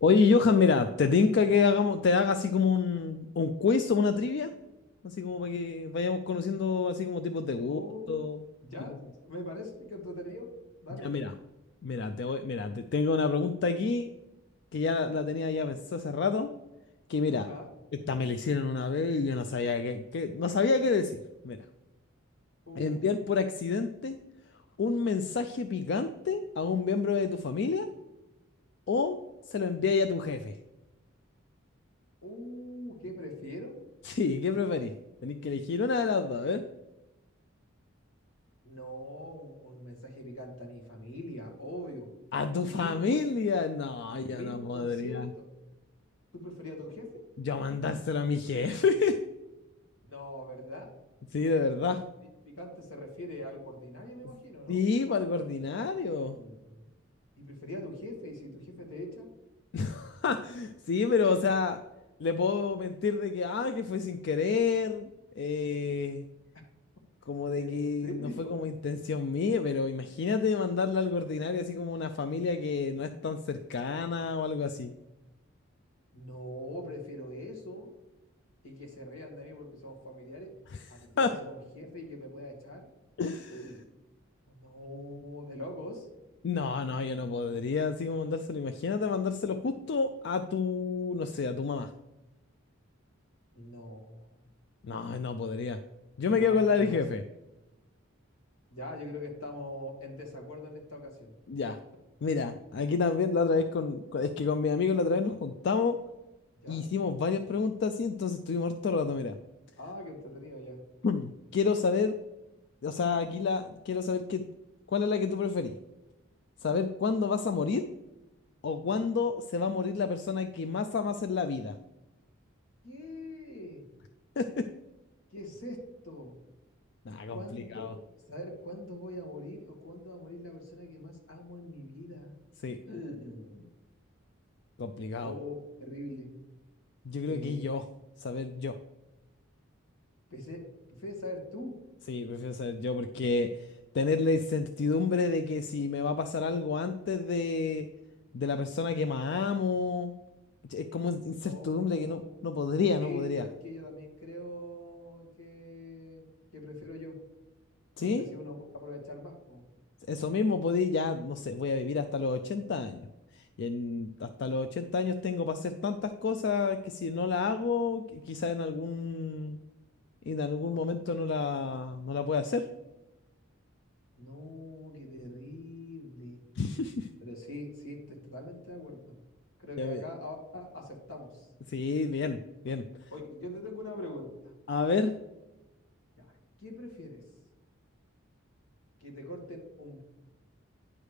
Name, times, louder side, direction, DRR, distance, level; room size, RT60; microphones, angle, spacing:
voice 1, 0.0-4.5 5.0-7.8 8.1-8.4 8.8-9.0 10.9-11.3 11.8-14.1 14.7-16.5 17.1-17.5 18.1-21.6 22.8-24.2 24.8-27.9 28.9-29.2 29.5-30.6 34.0-34.9 35.2-36.7 42.3-45.3 47.4-49.2 51.3-52.0 54.7-56.4 59.7-61.8 62.2-65.1 65.4-66.2 67.3-74.9 80.7-80.8 81.2-81.3 83.2-83.6 86.4-91.9 94.8-95.8 96.2-97.2 101.5-101.8 102.2-106.0 106.7-109.4 111.0-112.2 112.8-114.4 114.9-115.7 116.6-117.9 118.6-121.7 124.4-124.7 127.1-127.9 132.6-132.8 134.8-135.3 137.1-137.9 138.2-138.8 142.1-143.7 143.9-147.9 148.3-150.1 150.7-153.4 158.0-158.3 160.1-163.1 163.3-169.6 170.2-172.7 176.6-177.1 179.8-180.0 181.7-182.4 182.6-182.8 184.7-185.1, left 5 dB, 55° left, 9 dB, 0.3 m, -29 dB
voice 2, 7.6-8.3 8.6-10.5 10.8-11.1 17.4-17.7 22.7-23.0 32.2-33.7 38.6-42.1 42.6-43.0 44.1-45.4 46.3-47.2 50.1-50.9 52.4-54.8 56.3-56.9 57.4-59.3 67.6-67.8 68.0-68.3 76.1-77.9 78.6-80.5 80.9-82.9 83.5-83.8 84.5-86.1 93.5-94.3 96.2-96.9 98.7-101.3 106.6-106.9 109.8-110.8 118.9-119.0 122.8-123.8 125.3-126.3 127.3-128.0 128.3-132.3 132.9-133.7 135.2-135.5 135.8-136.3 137.3-137.6 140.3-140.6 140.9-141.8 151.4-152.4 153.0-157.2 158.0-159.6 170.7-170.9 174.1-176.4 177.2-179.2 179.6-181.5 183.1-184.5 186.2-186.3 186.6-187.2 189.0-190.0, left 1 dB, 75° left, 0 dB, 1.9 m, -42 dB
9.8 x 3.4 x 6.4 m, 1.0 s
head